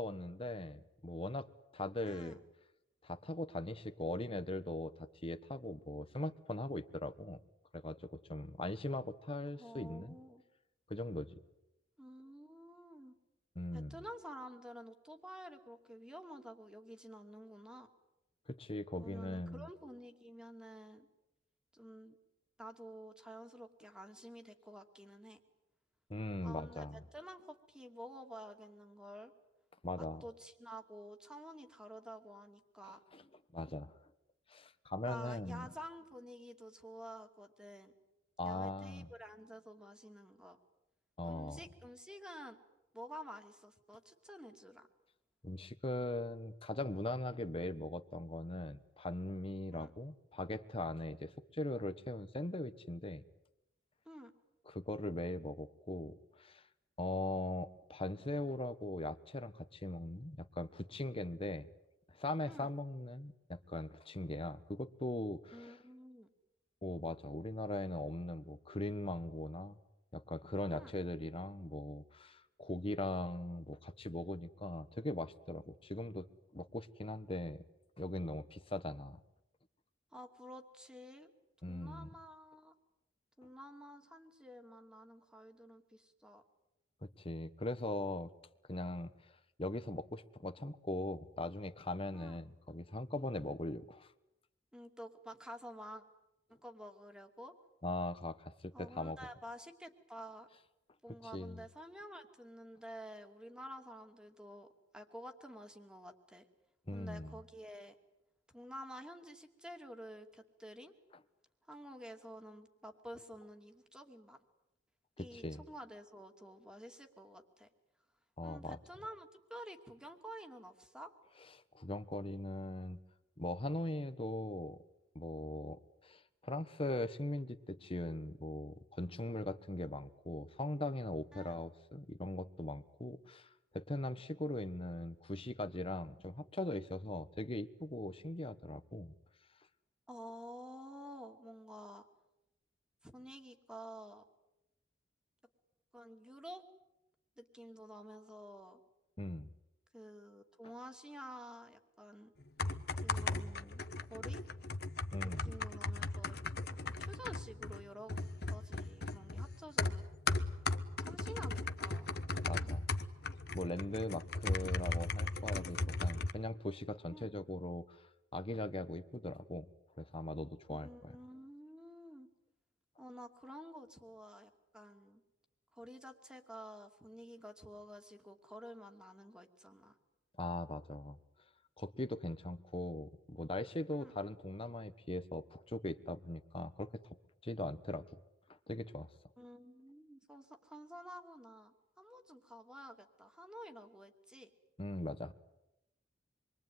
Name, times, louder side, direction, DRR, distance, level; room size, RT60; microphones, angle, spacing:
voice 1, 0.0-1.5 1.7-2.4 3.0-7.4 7.7-10.2 10.9-11.4 13.5-14.0 18.5-19.7 26.1-27.0 29.8-30.2 33.1-33.2 33.5-34.0 34.5-35.7 38.4-39.1 41.2-41.6 45.4-53.2 54.7-56.6 57.0-61.7 62.1-65.8 66.8-69.8 70.1-76.3 76.5-77.6 78.0-79.2 81.6-82.1 87.0-88.3 88.7-89.1 89.6-94.1 97.8-99.2 101.3-101.6 106.9-107.4 115.2-115.6 118.4-118.8 121.7-123.0 123.4-124.8 125.1-139.1 149.2-149.5 155.1-155.5 162.4-162.8 163.5-169.7 170.0-171.1 180.4-181.2 181.8-186.9 187.4-188.0 188.7-189.1 194.8-195.3, left 1 dB, 30° left, 12 dB, 1.2 m, -40 dB
voice 2, 2.0-2.4 9.6-10.4 12.0-13.2 13.7-17.9 19.0-21.1 21.7-22.2 22.6-25.4 26.4-26.8 27.1-29.3 30.2-33.0 35.1-37.9 38.4-40.6 41.2-42.6 42.9-44.9 49.7-49.9 54.1-54.3 62.5-62.7 65.5-66.3 70.7-70.9 80.1-81.3 81.7-82.7 83.4-86.4 92.1-92.4 94.7-96.0 96.6-97.5 98.7-100.5 101.0-104.7 104.9-106.5 106.9-107.9 108.5-110.9 111.7-114.4 115.2-117.7 118.4-121.1 131.3-131.6 140.1-142.0 143.0-144.2 145.9-146.6 147.4-148.8 149.9-152.3 153.0-153.8 154.1-154.4 155.2-156.4 156.7-158.2 158.4-160.0 161.0-162.1 162.5-162.7 167.1-167.3 170.7-172.3 173.0-175.2 175.7-179.9 183.9-184.1 189.4-194.5, equal, 5° right, 5 dB, 2.6 m, -51 dB
sound 1, 152.4-166.3, left 3 dB, 60° left, 1.2 m, -37 dB
27.5 x 23.0 x 9.4 m, 0.88 s
head